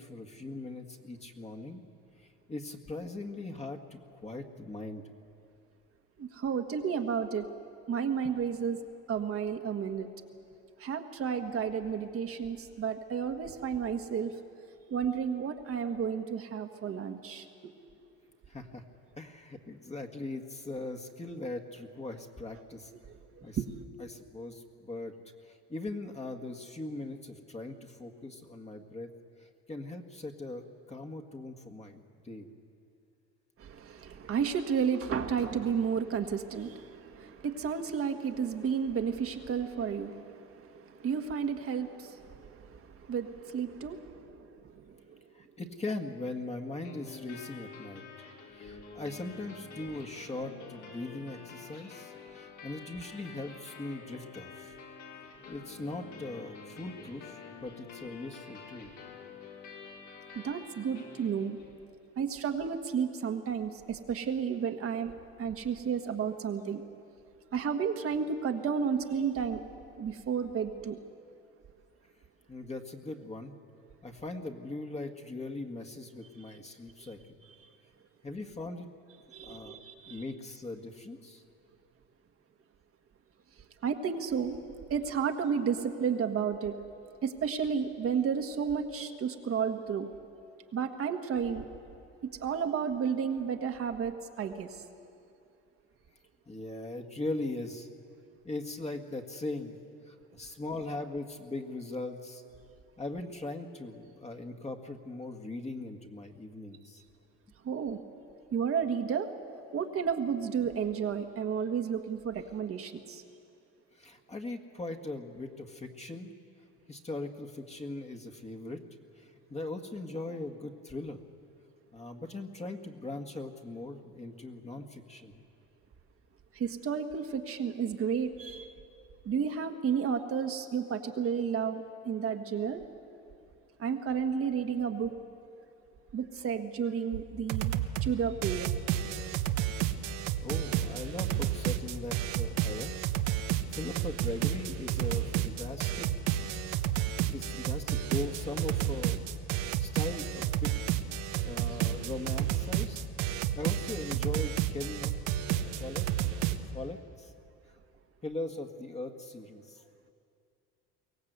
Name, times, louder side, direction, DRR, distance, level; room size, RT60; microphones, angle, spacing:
voice 1, 0.0-1.8 2.2-5.0 18.5-18.8 19.2-22.9 23.4-23.6 24.0-25.2 25.4-29.1 29.4-32.5 45.3-48.0 48.5-54.7 55.5-58.9 72.5-73.6 74.0-77.2 78.2-78.9 79.4-79.8 80.1-81.4 96.5-97.9 98.4-99.8 100.0-102.4 103.0-107.0 113.9-116.3 116.9-118.8 119.2-121.2 121.9-125.4 140.0-140.1 140.4-142.9 143.7-146.1 146.3-146.7 147.2-149.2 149.5-150.7 151.4-153.0 153.6-155.2 155.8-157.3 158.2-159.8, left 2 dB, 20° left, 4 dB, 1.8 m, -40 dB
voice 2, 6.2-7.4 7.9-8.8 9.1-10.1 10.8-14.3 14.9-17.7 23.4-23.7 33.6-45.2 60.3-61.6 62.2-65.1 65.4-66.8 67.5-69.6 69.9-71.0 77.0-77.1 79.3-80.2 83.8-84.6 84.9-86.7 87.2-90.1 90.7-91.7 92.2-94.8 107.6-108.0 108.5-109.3 109.7-113.2 126.5-128.7 129.2-132.8 133.8-135.1 136.1-137.7 138.0-138.7, right 7 dB, 45° right, 5 dB, 1.6 m, -32 dB
sound 1, 46.8-61.8, left 5 dB, 70° left, 4.9 m, -48 dB
sound 2, 137.1-137.2 137.5-138.1 138.4-156.6, right 11 dB, 80° right, 1.1 m, -31 dB
23.0 x 17.5 x 8.1 m, 2.5 s
supercardioid pair, 95°, 31 cm